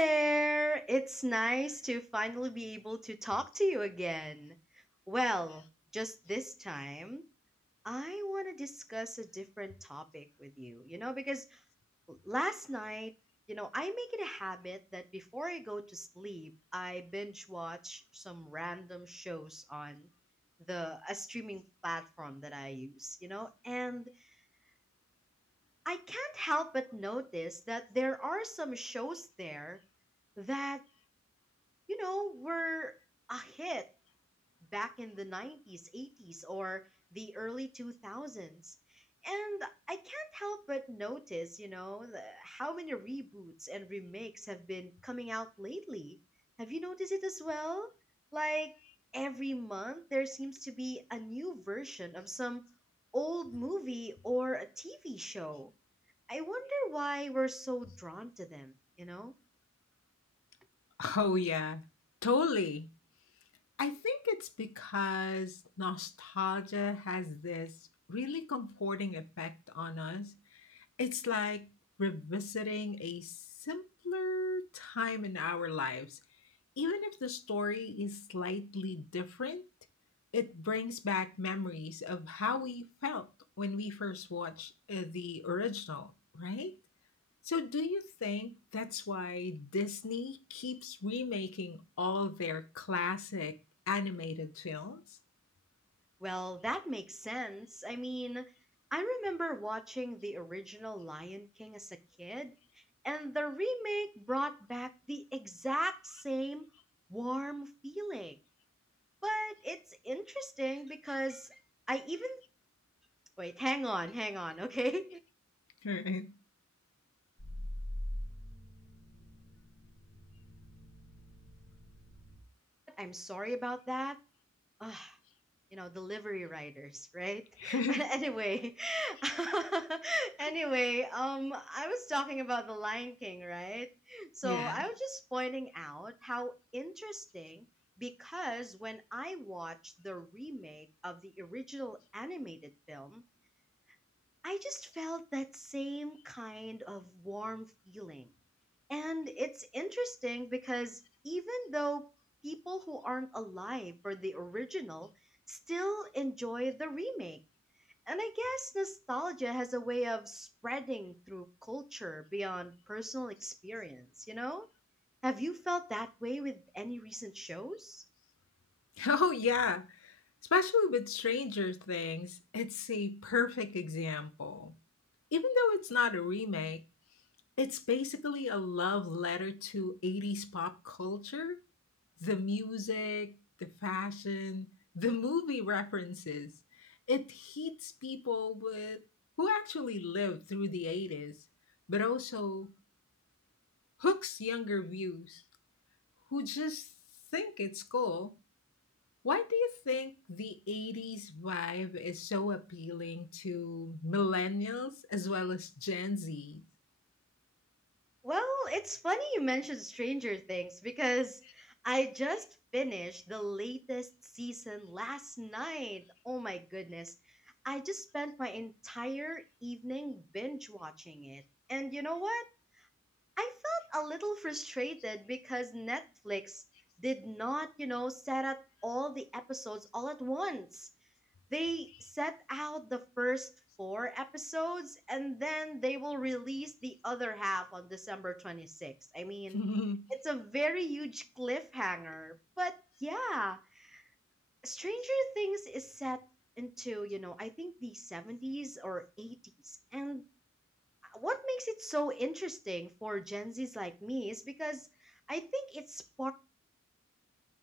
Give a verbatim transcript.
There, it's nice to finally be able to talk to you again. Well, just this time, I want to discuss a different topic with you, you know, because last night, you know, I make it a habit that before I go to sleep, I binge watch some random shows on the a streaming platform that I use, you know, and I can't help but notice that there are some shows there that you know, were a hit back in the nineties, eighties, or the early two thousands. And I can't help but notice, you know, the, how many reboots and remakes have been coming out lately. Have you noticed it as well? Like every month, there seems to be a new version of some old movie or a T V show. I wonder why we're so drawn to them, you know? Oh, yeah, totally. I think it's because nostalgia has this really comforting effect on us. It's like revisiting a simpler time in our lives. Even if the story is slightly different, it brings back memories of how we felt when we first watched uh, the original, right? So, do you think that's why Disney keeps remaking all their classic animated films? Well, that makes sense. I mean, I remember watching the original Lion King as a kid, and the remake brought back the exact same warm feeling. But it's interesting because I even. Wait, hang on, hang on, okay? Right. I'm sorry about that. Ugh, you know, delivery riders, right? Anyway, anyway, um, I was talking about the Lion King, right? So Yeah. I was just pointing out how interesting because when I watched the remake of the original animated film, I just felt that same kind of warm feeling. And it's interesting because even though people who aren't alive for the original still enjoy the remake. And I guess nostalgia has a way of spreading through culture beyond personal experience, you know? Have you felt that way with any recent shows? Oh, yeah. Especially with Stranger Things, it's a perfect example. Even though it's not a remake, it's basically a love letter to eighties pop culture. The music, the fashion, the movie references. It hits people with who actually lived through the eighties, but also hooks younger views who just think it's cool. Why do you think the eighties vibe is so appealing to millennials as well as Gen Z? Well, it's funny you mentioned Stranger Things because I just finished the latest season last night. Oh my goodness. I just spent my entire evening binge watching it. And you know what? I felt a little frustrated because Netflix did not, you know, set out all the episodes all at once. They set out the first four episodes and then they will release the other half on December twenty-sixth. I mean, it's a very huge cliffhanger. But yeah, Stranger Things is set into, you know, I think the seventies or eighties. And what makes it so interesting for Gen Zs like me is because I think it sparked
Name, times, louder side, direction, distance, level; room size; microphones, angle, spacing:
voice 1, 0.0-4.6 5.1-5.6 5.9-7.2 7.8-11.6 12.1-13.1 13.5-20.1 20.7-24.1 25.9-29.8 30.4-30.8 31.9-32.9 33.3-33.9 34.7-38.7 39.2-46.2 46.6-47.9 48.3-48.7 49.1-52.6 53.1-55.7 56.3-58.7 59.0-59.3 96.2-98.5 98.9-102.5 103.0-106.7 107.1-108.3 109.2-111.6 111.9-112.4 113.4-115.2 122.9-124.2 124.8-125.2 125.7-137.7 138.0-143.2 144.4-148.3 148.9-152.1 152.4-155.1 155.5-157.4 158.1-164.7 165.2-168.0 208.2-214.1 214.3-217.1 217.6-221.4 221.7-222.5 223.4-226.6 227.0-230.9 231.5-233.5 233.8-239.6 240.1-244.0 244.6-246.2 246.6-249.4 249.6-250.2 251.1-254.9 255.3-256.3, equal, ahead, 0.7 m, -38 dB
voice 2, 61.0-61.8 62.2-62.9 63.8-67.7 68.1-70.3 71.0-71.7 72.0-73.3 73.6-76.2 76.8-79.6 80.3-83.3 83.6-86.7 87.5-93.5 93.9-95.0 115.8-116.3 127.6-128.0 134.4-134.8 169.0-170.1 170.5-174.7 175.3-176.8 177.6-181.6 182.2-183.3 183.6-184.7 184.9-186.5 187.1-189.0 189.4-191.3 191.9-192.7 194.0-195.4 196.3-196.9 197.3-198.4 199.2-206.6 239.5-240.1, left 4 dB, 90° left, 0.7 m, -34 dB
sound 1, 117.4-122.4, left 1 dB, 50° left, 3.2 m, -44 dB
6.2 x 4.6 x 5.3 m
head